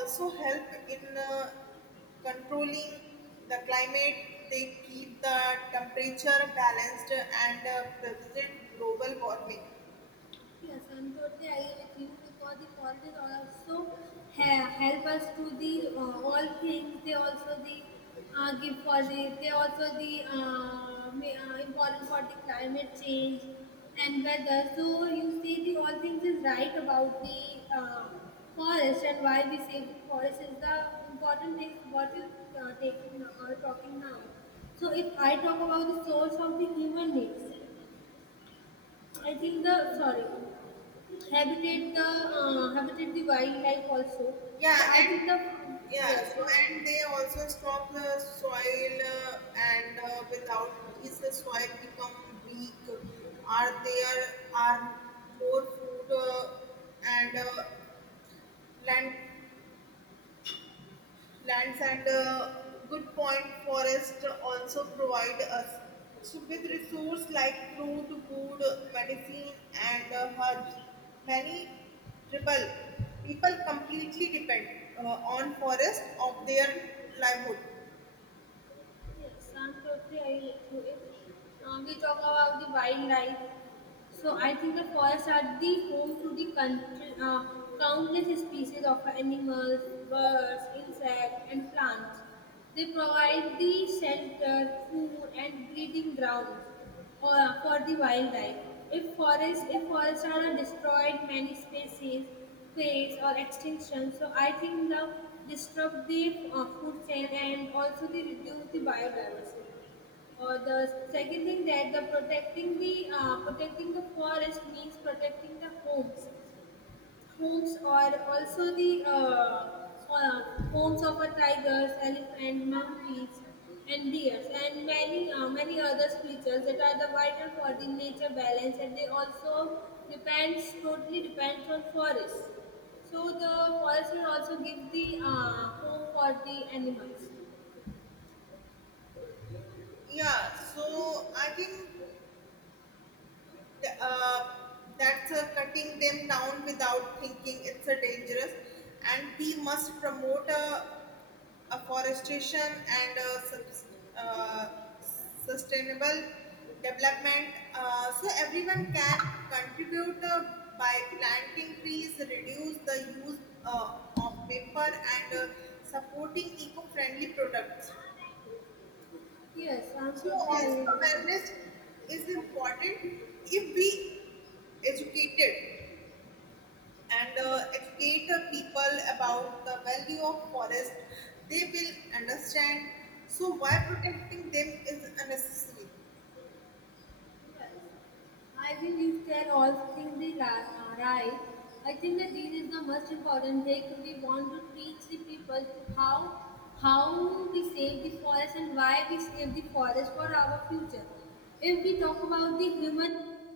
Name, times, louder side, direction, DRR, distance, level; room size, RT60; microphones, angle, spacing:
voice 1, 0.0-1.5 2.2-3.0 3.5-4.2 4.5-9.6 44.6-45.2 45.9-50.7 51.0-51.7 52.0-53.0 53.5-54.9 55.4-56.5 57.0-57.7 58.8-59.1 61.4-62.5 62.9-65.7 66.2-70.7 71.3-71.7 72.3-72.7 73.2-74.7 75.0-76.8 77.1-77.6 90.2-90.3 140.1-141.9 143.8-144.5 145.0-148.5 149.0-150.8 151.7-153.6 154.2-154.7 155.5-156.3 156.8-160.5 160.8-163.4 163.6-165.5 165.9-167.7 170.2-171.4 172.1-173.0 173.5-174.0 174.8-175.6 177.1-177.7 178.0-182.9 183.4-185.4 185.8-185.9, right 3 dB, 20° right, 8 dB, 0.9 m, -32 dB
voice 2, 10.6-11.7 12.0-12.1 12.4-12.5 12.8-13.8 14.4-17.8 18.3-23.4 24.0-28.1 28.6-30.3 30.6-30.9 31.2-31.7 31.9-32.1 32.5-34.2 34.8-37.3 39.2-40.4 41.1-44.3 44.8-45.4 46.0-46.5 60.5-60.6 66.5-66.6 79.6-80.9 81.6-83.3 84.2-87.4 87.7-89.8 90.1-92.0 92.8-96.5 97.2-98.5 98.9-102.2 102.8-105.1 105.5-109.4 110.4-110.9 111.1-115.3 115.6-116.1 117.4-119.6 120.1-123.3 123.9-129.7 130.3-130.6 130.8-132.6 133.1-137.0 139.2-139.3 168.5-168.6 169.6-171.0 183.7-183.8 187.6-187.7 188.6-191.4 191.8-193.8 194.2-194.5 194.8-194.9 195.5-195.6 196.0-196.3 196.8-201.0 201.6-203.1, left 2 dB, 55° left, 6 dB, 1.6 m, -31 dB
24.5 x 24.0 x 5.2 m, 2.2 s
head